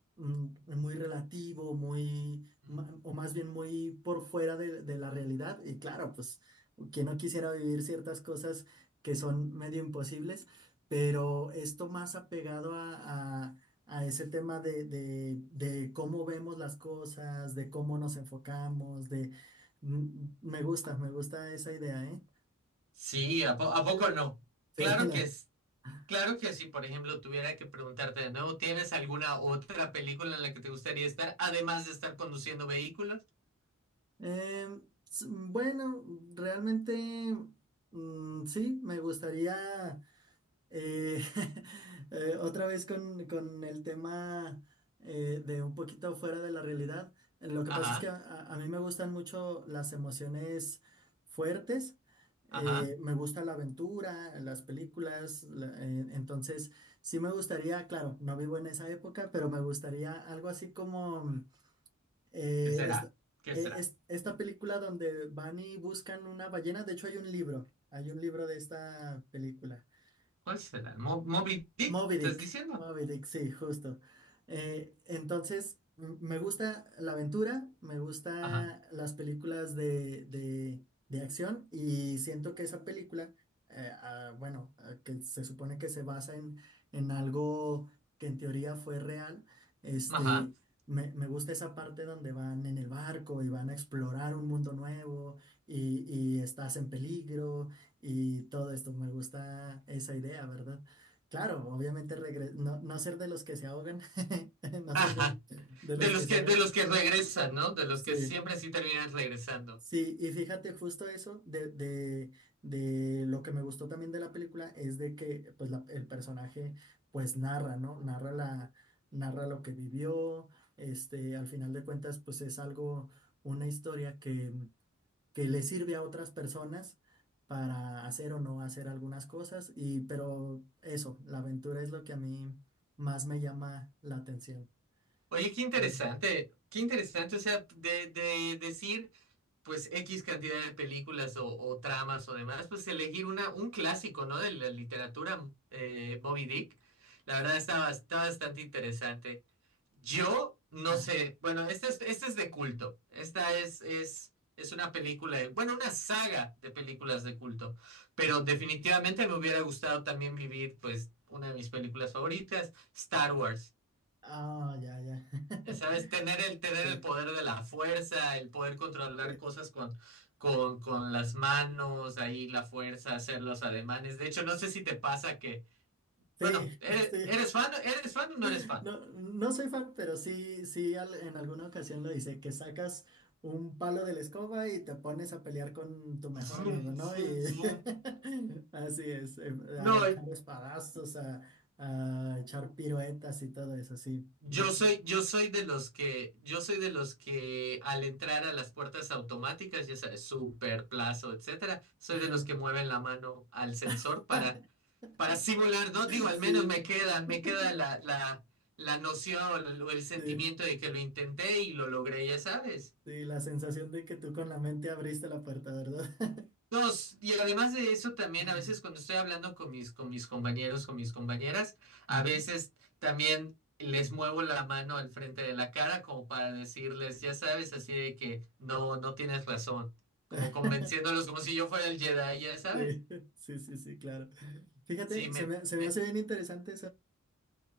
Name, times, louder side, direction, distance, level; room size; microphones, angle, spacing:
voice 1, 0.2-13.6 13.9-22.2 23.9-24.0 24.8-25.2 25.8-26.0 34.2-37.5 37.9-40.0 40.7-44.6 45.0-47.1 47.4-51.0 51.3-51.9 52.5-61.4 62.3-63.0 63.5-67.7 67.9-69.8 71.9-72.5 72.8-80.8 81.1-83.3 83.7-87.9 88.2-90.5 90.9-106.6 108.1-108.3 109.9-118.7 119.1-123.2 123.4-124.7 125.3-126.9 127.5-132.6 133.0-134.7 135.8-136.0 150.9-151.2 164.2-166.1 166.8-167.0 169.2-169.4 176.4-177.3 178.4-194.7 202.1-202.5 203.9-204.5 205.0-205.4 206.1-206.8 207.3-207.7 210.2-210.5 213.1-216.5 218.4-218.7 222.1-222.4 230.3-230.9 232.7-236.9, equal, 20° right, 0.6 m, -38 dB
voice 2, 23.0-24.3 24.8-25.3 26.1-33.2 47.7-48.0 52.5-52.8 62.6-63.0 63.4-63.8 70.5-71.9 72.2-72.8 78.4-78.7 90.1-90.4 104.9-105.3 105.8-109.8 135.3-136.5 136.7-139.1 139.6-146.7 147.0-149.4 150.0-154.3 154.6-163.7 165.7-175.6 176.4-178.8 186.3-187.8 189.8-190.2 194.4-204.5 205.2-208.4 208.8-212.9 216.7-222.6 223.0-223.5 223.8-229.9 230.3-232.9 235.1-235.4 235.8-235.9, right 3 dB, 70° right, 1.0 m, -34 dB
2.9 x 2.1 x 3.9 m
head